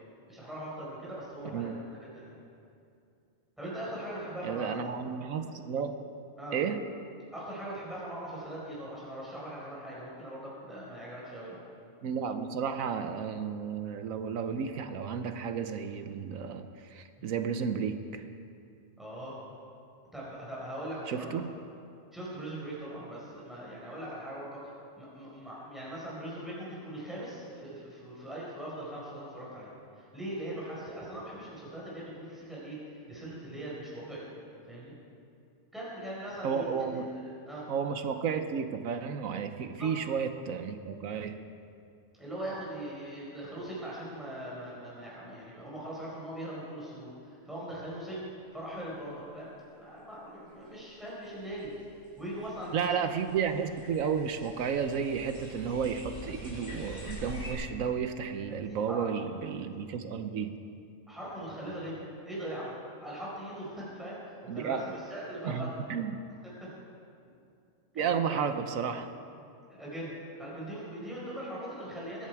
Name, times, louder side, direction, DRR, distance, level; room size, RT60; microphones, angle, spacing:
voice 1, 0.3-1.9 2.1-2.4 3.6-4.7 6.4-6.6 7.3-11.6 17.2-17.3 19.0-19.4 20.1-21.4 22.1-29.7 29.9-34.2 34.6-34.9 35.7-37.0 37.5-37.7 39.8-39.9 42.2-48.3 48.5-51.7 52.2-53.0 58.7-59.3 61.1-62.7 63.0-65.7 66.6-66.7 67.9-68.4 69.7-70.1 70.4-72.3, right 1 dB, ahead, -7 dB, 4.7 m, -40 dB
voice 2, 4.4-6.0 6.5-6.8 12.0-18.2 21.1-21.5 36.4-37.1 37.7-41.4 52.7-60.6 64.5-64.8 65.4-66.2 67.9-69.1, right 6 dB, 80° right, 7 dB, 1.2 m, -32 dB
sound 1, 50.5-50.6 51.2-57.5, left 1 dB, 35° left, 4.4 m, -46 dB
23.5 x 10.5 x 4.6 m, 2.5 s
omnidirectional pair, 1.4 m